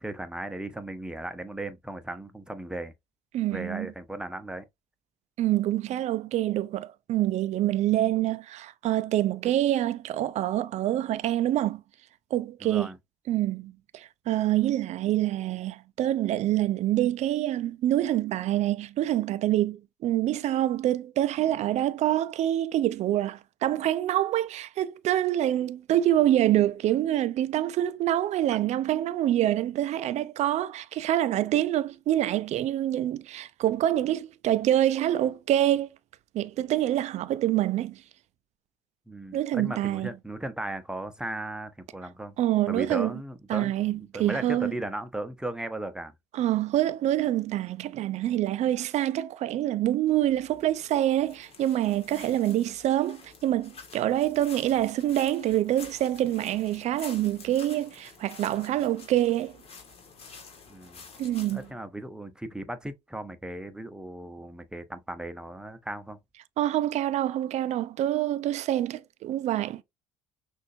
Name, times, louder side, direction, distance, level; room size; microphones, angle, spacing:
voice 1, 0.0-2.9 3.5-4.6 12.6-13.0 39.1-42.4 42.7-46.1 60.7-61.0 61.5-66.2, right 1 dB, 5° right, 0.9 m, -36 dB
voice 2, 3.3-3.9 5.4-11.8 12.3-12.9 13.3-35.9 36.3-38.0 39.3-40.1 42.4-43.1 43.5-44.7 46.3-59.6 61.2-61.6 66.6-69.8, right 13 dB, 55° right, 0.5 m, -26 dB
sound 1, 50.1-61.7, left 5 dB, 45° left, 1.8 m, -49 dB
6.1 x 2.7 x 2.6 m
hypercardioid pair, 65°, 14 cm